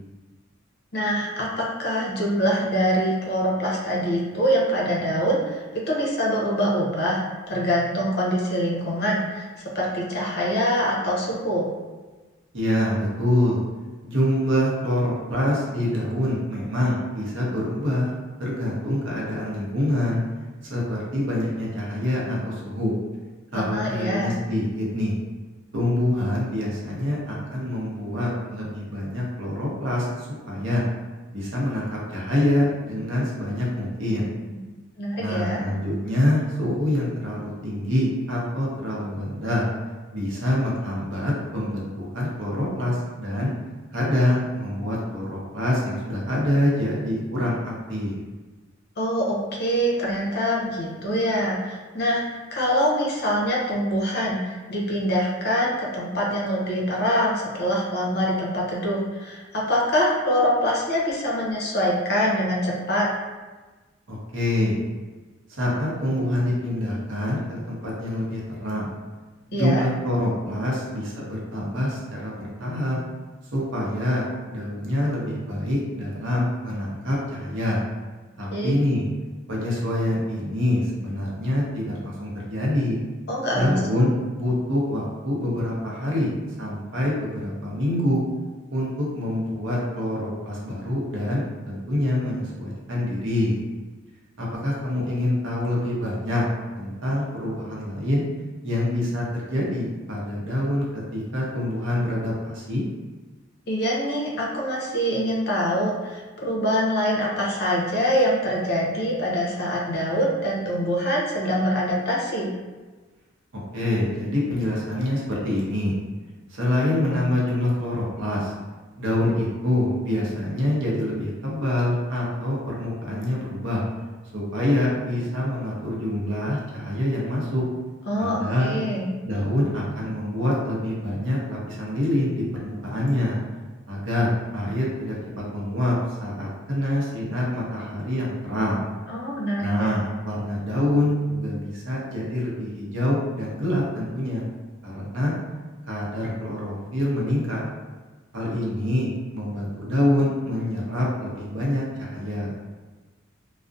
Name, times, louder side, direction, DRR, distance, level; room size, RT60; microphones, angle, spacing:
voice 1, 0.9-7.2 7.5-9.5 9.7-11.7 23.5-24.3 34.5-34.6 35.0-35.6 49.0-63.1 69.5-69.8 78.5-78.7 83.3-83.8 103.7-112.5 128.1-129.1 139.1-139.9, equal, 55° left, -3 dB, 0.6 m, -24 dB
voice 2, 12.5-13.6 14.0-18.1 18.4-20.2 20.6-22.9 23.5-25.1 25.7-30.8 31.3-34.3 35.2-39.6 40.1-43.5 43.9-48.2 64.1-64.8 65.5-68.9 69.5-73.0 73.5-77.8 78.4-79.1 79.5-83.0 83.5-86.3 86.6-88.2 88.7-93.6 94.4-96.5 96.8-98.2 98.6-100.9 101.1-102.8 113.5-115.9 116.5-118.5 119.0-123.8 124.3-127.6 128.2-128.8 129.2-133.4 133.9-135.1 135.5-135.9 136.2-138.9 139.6-144.4 144.8-145.3 145.9-147.6 148.3-152.5, left 1 dB, 65° right, -4 dB, 0.7 m, -25 dB
2.4 x 2.0 x 2.4 m, 1.3 s
head